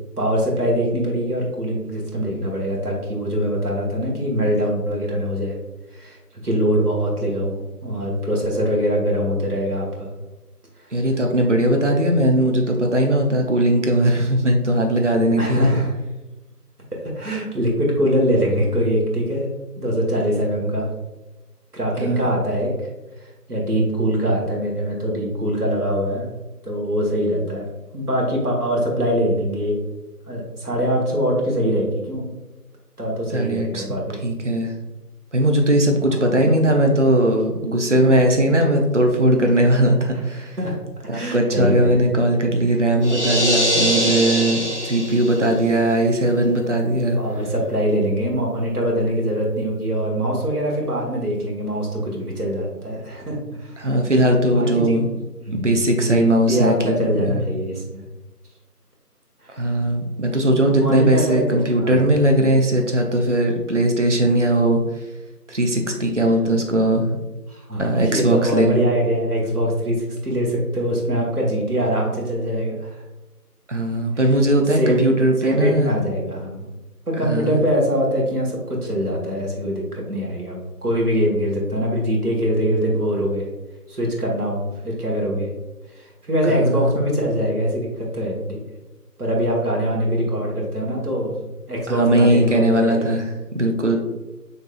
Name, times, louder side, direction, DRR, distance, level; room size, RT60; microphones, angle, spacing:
voice 1, 0.2-5.5 5.9-6.2 6.4-10.1 15.4-15.9 16.9-19.5 19.8-20.9 21.7-22.7 23.5-26.3 26.6-27.7 27.9-29.8 30.3-32.3 33.0-34.2 36.1-36.3 40.6-40.7 41.1-42.0 42.7-42.8 47.2-53.7 54.5-54.9 55.5-56.2 56.5-58.0 59.4-59.7 60.7-61.5 61.8-62.0 67.5-72.9 74.8-75.0 75.4-76.6 77.1-83.5 83.9-85.5 86.0-88.6 89.2-91.4 91.7-93.1, equal, 70° right, -2 dB, 1.5 m, -23 dB
voice 2, 10.9-15.8 22.0-22.3 33.3-33.8 34.2-34.7 35.3-40.6 41.1-47.2 53.8-55.1 55.5-57.3 59.6-64.8 65.5-67.2 67.8-68.9 73.7-75.9 77.2-77.6 86.5-86.9 91.9-94.0, right 1 dB, 50° right, 3 dB, 0.6 m, -19 dB
sound 1, 43.0-45.5, equal, 45° left, 0.6 m, -22 dB
6.3 x 3.4 x 2.3 m, 1.1 s
figure-of-eight pair, 170°, 48 cm